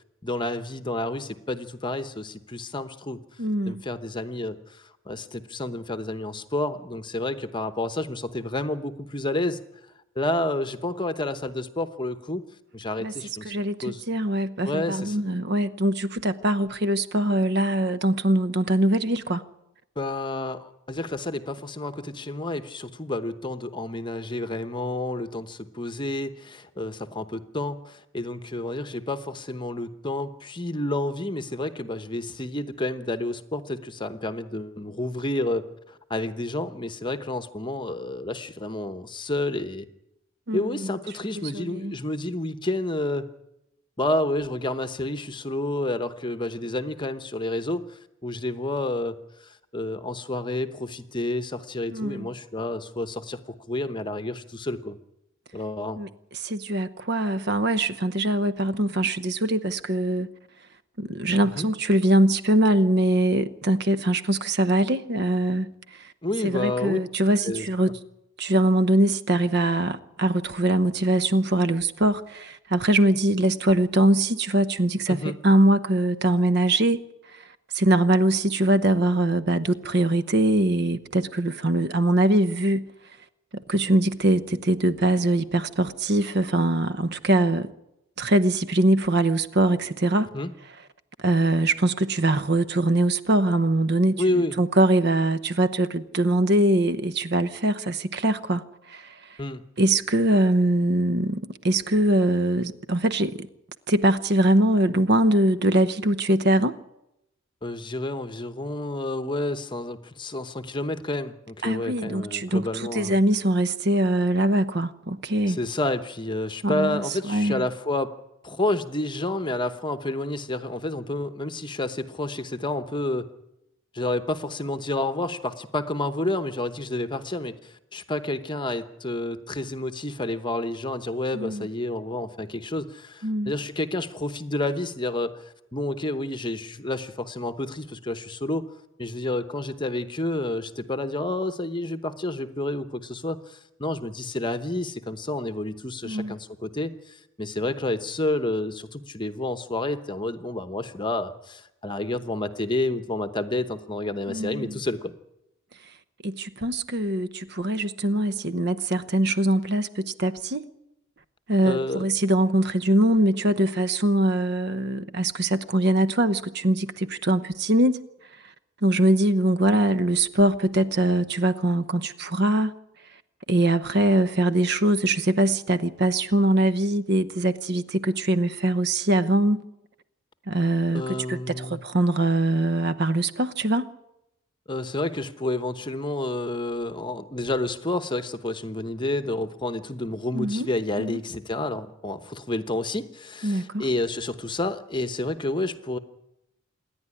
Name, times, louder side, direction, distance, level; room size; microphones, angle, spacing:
voice 1, 0.2-3.2 3.7-9.6 10.2-12.4 12.7-13.5 13.8-14.0 14.6-15.2 20.0-39.9 40.5-43.3 44.0-53.4 53.7-55.0 55.5-56.0 61.6-61.7 66.2-67.0 67.4-67.9 75.1-75.4 90.3-90.5 94.2-94.6 99.4-99.6 107.6-113.2 115.5-118.1 118.4-123.3 123.9-135.4 135.7-138.7 139.0-155.1 161.6-162.1 180.9-181.8 184.7-196.0, left 2 dB, 25° left, 0.9 m, -30 dB
voice 2, 3.4-3.8 13.0-13.1 13.4-19.4 40.5-40.9 41.4-41.9 51.9-52.3 56.0-56.1 56.4-60.3 61.0-65.7 66.4-67.9 68.4-75.2 75.4-77.0 77.7-82.9 83.5-87.7 88.2-90.3 91.2-98.6 98.9-99.1 99.8-103.5 103.9-106.8 111.6-115.6 116.6-117.6 131.3-131.7 133.2-133.5 146.0-146.3 154.3-154.8 156.2-160.6 161.5-168.0 168.8-172.7 173.5-179.6 180.5-183.9 190.3-190.7 191.0-191.2 193.4-193.8, right 1 dB, 50° right, 0.9 m, -22 dB
27.0 x 10.5 x 9.8 m
head